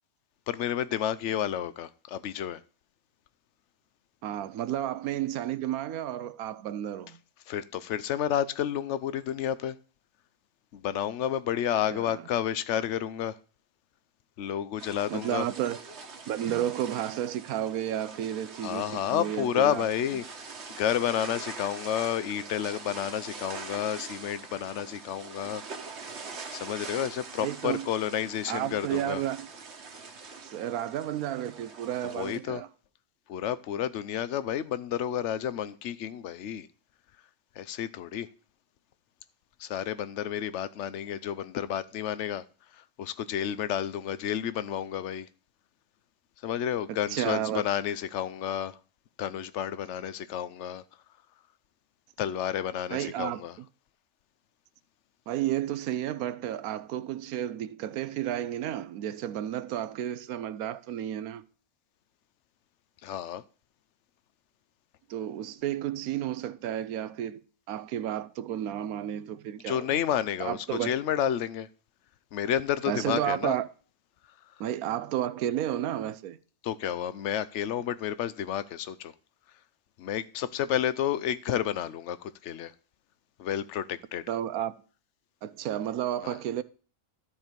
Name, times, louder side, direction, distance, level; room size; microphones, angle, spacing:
voice 1, 0.5-2.6 7.5-9.8 10.7-13.4 14.4-15.5 18.6-20.2 20.8-25.6 26.5-29.2 32.0-32.6 33.3-36.7 37.6-38.3 39.6-42.4 42.7-45.3 46.4-48.8 49.2-50.8 52.2-53.6 63.0-63.4 69.7-71.7 72.3-73.6 76.6-79.1 80.0-82.7 83.4-84.2 86.2-86.4, left 10 dB, 60° left, 0.9 m, -30 dB
voice 2, 4.2-7.2 11.9-12.2 15.1-15.8 16.3-19.8 27.4-27.9 28.5-29.5 30.5-32.7 46.9-47.6 52.9-53.4 55.3-61.4 65.1-67.4 67.7-69.9 70.4-70.9 72.9-73.7 74.6-76.4 84.3-84.7 85.4-86.6, right 11 dB, 85° right, 1.1 m, -32 dB
sound 1, 14.8-32.4, right 4 dB, 50° right, 1.5 m, -44 dB
13.0 x 4.6 x 5.1 m
omnidirectional pair, 1.5 m